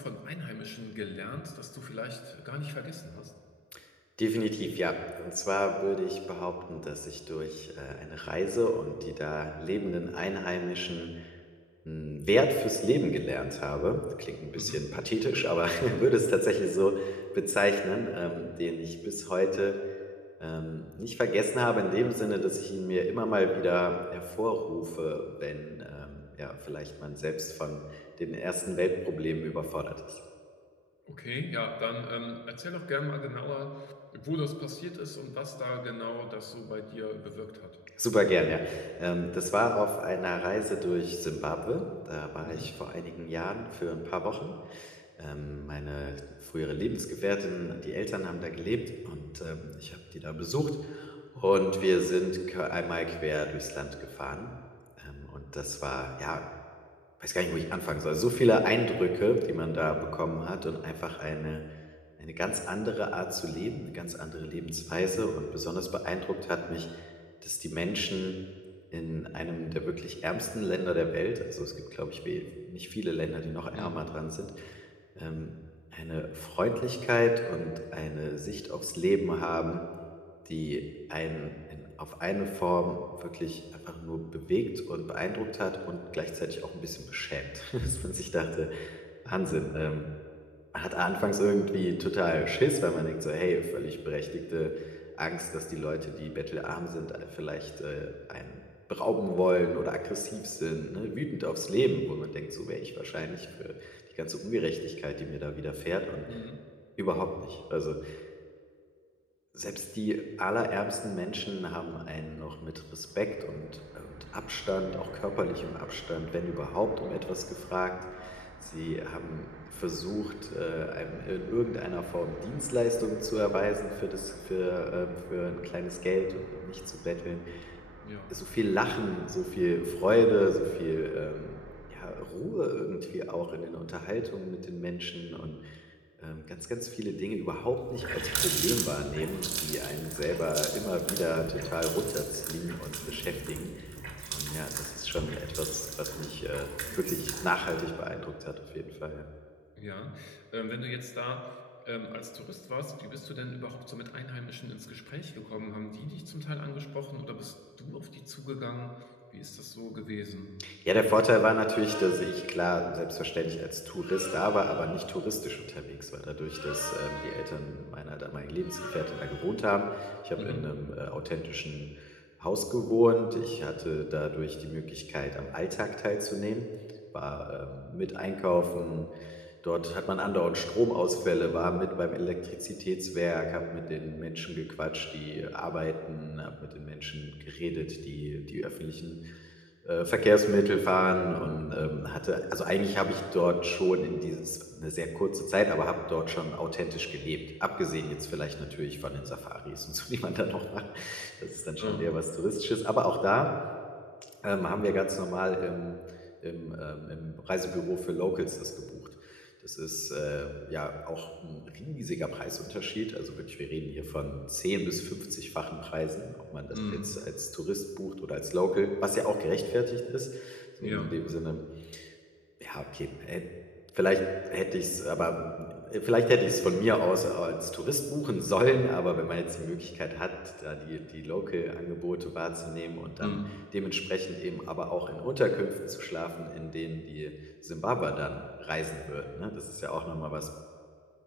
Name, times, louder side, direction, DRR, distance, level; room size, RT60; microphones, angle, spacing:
voice 1, 0.0-3.3 14.5-14.8 31.1-37.7 42.4-42.7 73.7-74.0 106.3-106.6 128.0-128.3 149.8-151.4 151.8-158.9 159.3-160.5 170.3-170.6 201.8-202.0 216.7-217.1 220.8-221.1 233.2-233.5, left 3 dB, 55° left, 8 dB, 0.6 m, -38 dB
voice 2, 4.2-11.4 11.9-19.7 20.4-30.2 38.0-54.5 55.0-56.4 57.2-61.6 62.2-67.1 67.4-68.4 68.9-74.9 75.2-75.5 75.9-79.8 80.5-80.8 81.1-83.6 83.9-90.1 90.7-98.6 98.9-106.4 107.0-108.2 109.5-127.8 128.3-131.5 131.9-135.8 136.2-144.0 144.3-146.7 147.0-149.3 160.6-176.6 177.1-203.5 204.4-206.0 206.4-216.8 217.0-222.1 222.6-223.4 223.9-224.2 224.5-233.4 233.7-237.3 237.6-240.5, equal, 5° left, 5 dB, 0.6 m, -31 dB
sound 1, 113.0-132.3, right 2 dB, 60° right, 0.6 m, -49 dB
Water tap faucet, 137.4-137.5 137.8-147.9, right 6 dB, 85° right, 1.0 m, -37 dB
sound 2, 161.6-162.5 163.9-165.0 166.4-167.6 168.6-169.6, left 2 dB, 90° left, 1.1 m, -40 dB
10.0 x 5.2 x 7.1 m, 2.1 s
head